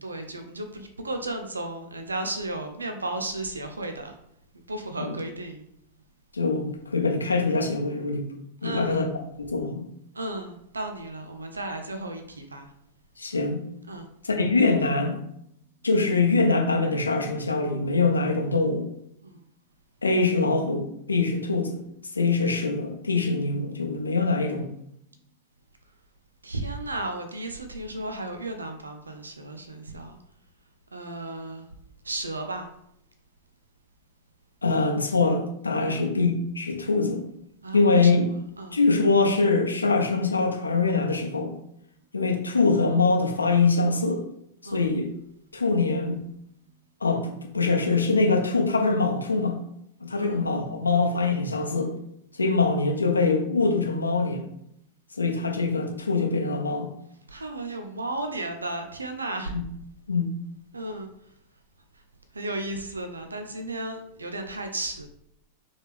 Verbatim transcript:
对，就就不不够正宗，人家是有面包师协会的，不符合规定。就会把你开除一下协会，如果你不你把他的嗯保做不好。嗯，到你了，我们再来最后一题吧。行，嗯，在越南，就是越南版本的十二生肖里，没有哪一种动物嗯，？A 是老虎，B 是兔子，C 是蛇，D 是牛，就没有哪一种。天呐，我第一次听说还有越南版本十二生肖。呃，蛇吧。呃，错了，答案是 B，是兔子。因啊，为什为么？嗯据说是十二生肖传入越南的时候，因为兔和猫的发音相似，所嗯以兔年哦不不是是是那个兔，它不是卯兔嘛，它这个嗯卯和猫发音很相似，所以卯年就被误读成猫年，所以它这个兔就变成了猫。他们有猫年的，天呐，嗯，嗯，很有意思呢。但今天有点太迟，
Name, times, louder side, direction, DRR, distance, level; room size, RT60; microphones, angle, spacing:
voice 1, 0.0-4.2 4.7-5.6 7.9-8.0 8.6-9.0 10.1-12.7 13.9-14.1 19.2-19.4 26.4-30.2 30.9-31.7 32.0-32.7 35.8-36.1 37.6-38.8 44.6-44.9 50.1-50.4 57.3-59.5 60.7-61.1 62.3-65.1, right 2 dB, 75° right, 5 dB, 0.5 m, -34 dB
voice 2, 6.3-8.3 8.6-9.1 9.5-9.9 13.2-13.6 14.2-15.2 15.8-18.9 20.0-21.8 22.1-24.7 34.6-37.2 37.7-38.3 38.7-41.5 42.1-44.2 44.7-45.1 45.5-46.2 47.0-49.6 50.0-51.9 52.3-54.5 55.2-56.9 59.5-59.6 60.1-60.2, left 3 dB, 80° left, 3 dB, 0.6 m, -23 dB
3.9 x 3.4 x 3.4 m, 0.74 s
figure-of-eight pair, 90°, 0 cm